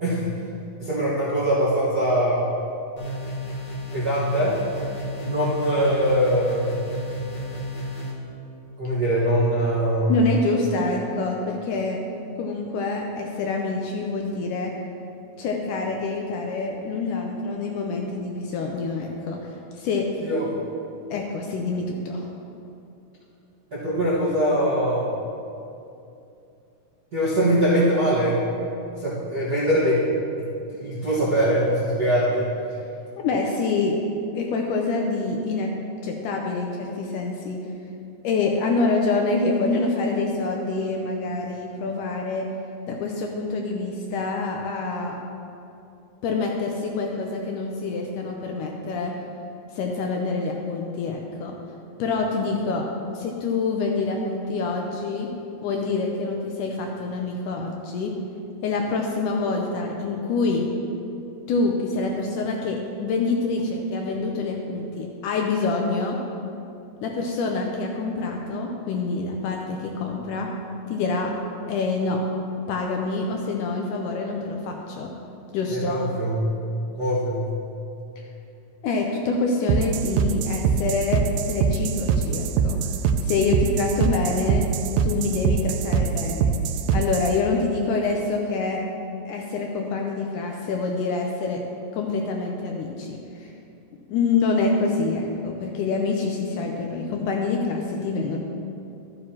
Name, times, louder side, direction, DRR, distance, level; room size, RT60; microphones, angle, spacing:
voice 1, 0.8-2.5 3.9-4.6 5.2-6.7 8.8-10.1 20.2-20.5 23.7-25.1 27.1-28.4 28.9-30.0 30.4-30.5 30.7-32.5 75.7-76.4 77.0-77.5, equal, 55° right, -10 dB, 1.0 m, -22 dB
sound 1, 3.0-8.1, left 1 dB, 55° left, 2.2 m, -32 dB
voice 2, 10.1-12.0 12.4-14.8 15.4-19.5 19.8-20.1 21.1-22.3 33.2-34.0 34.3-35.7 36.0-37.6 38.2-42.5 42.9-45.2 46.2-49.2 49.7-51.6 52.0-55.4 55.6-58.2 58.6-60.7 61.5-66.2 67.0-70.5 70.9-71.4 71.7-72.2 72.7-75.1 75.5-76.0 78.8-82.8 83.2-84.7 85.0-86.6 86.9-88.8 89.3-91.6 91.9-93.5 94.1-98.4, left 3 dB, 75° left, 1 dB, 2.0 m, -26 dB
sound 2, 79.7-87.4, right 6 dB, 85° right, 2.3 m, -23 dB
13.0 x 9.6 x 2.9 m, 2.7 s
omnidirectional pair, 4.2 m